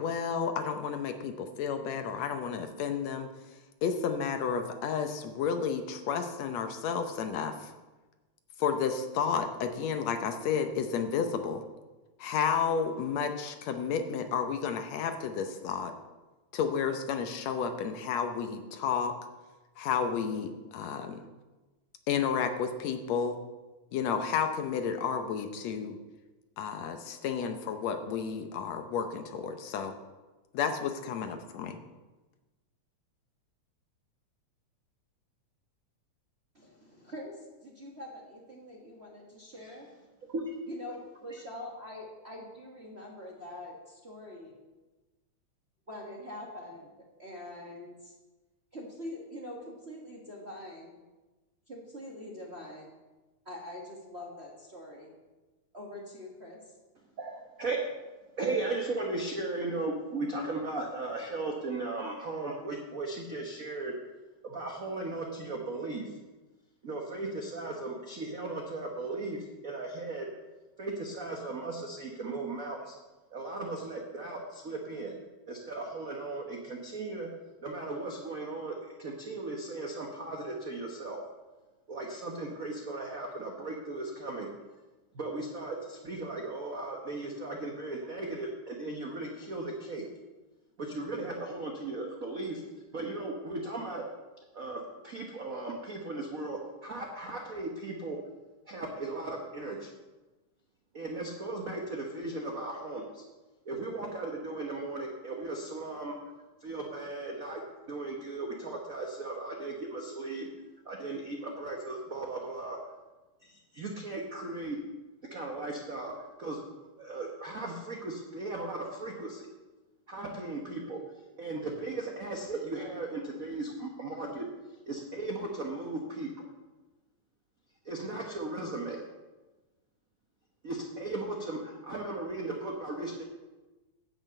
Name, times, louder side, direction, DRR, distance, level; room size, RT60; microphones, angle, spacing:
voice 1, 0.0-3.3 3.8-7.7 8.6-11.6 12.2-15.9 16.5-19.1 19.8-21.2 22.1-23.4 23.9-26.0 26.6-29.9 30.5-31.8, left 6 dB, 70° left, 7 dB, 2.0 m, -31 dB
voice 2, 36.5-39.9 40.7-44.5 45.9-46.9 47.2-48.1 48.7-51.0 51.7-52.9 53.4-55.1 55.7-56.6, left 1 dB, 35° right, -3 dB, 1.1 m, -44 dB
voice 3, 57.2-57.8 58.4-63.9 64.4-66.2 66.8-70.3 70.8-72.9 73.3-75.1 75.5-77.3 77.6-81.2 81.9-84.5 85.1-90.0 90.8-92.6 92.9-94.0 94.5-98.2 98.7-99.9 100.9-103.2 103.6-106.2 106.6-107.6 107.9-110.5 110.8-112.8 113.4-114.8 115.3-116.6 117.0-119.5 120.1-121.0 121.4-124.5 124.9-126.5 127.8-129.0 130.6-133.2, right 2 dB, 75° right, 1 dB, 0.7 m, -37 dB
10.5 x 6.2 x 7.9 m, 1.2 s
omnidirectional pair, 3.3 m